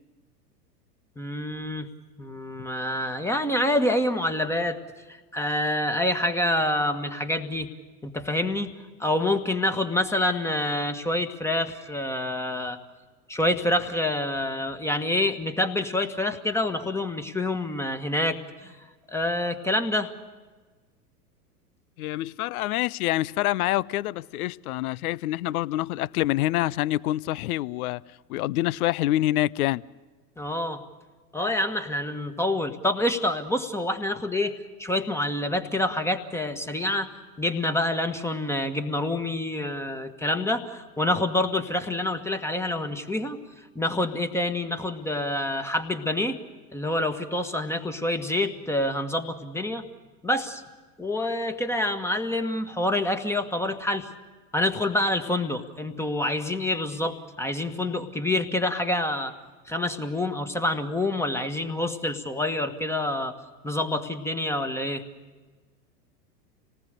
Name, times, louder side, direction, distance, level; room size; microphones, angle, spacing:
voice 1, 1.2-1.9 2.2-4.8 5.1-7.7 8.0-8.7 9.0-12.8 13.3-20.1 30.4-30.8 31.3-46.4 46.7-49.9 50.2-50.6 51.0-54.1 54.5-59.3 59.6-63.3 63.6-65.0, left 1 dB, 5° left, 1.4 m, -27 dB
voice 2, 22.0-28.0 28.3-29.8, left 16 dB, 60° left, 0.6 m, -26 dB
26.5 x 19.0 x 6.7 m
hypercardioid pair, 105°, 49 cm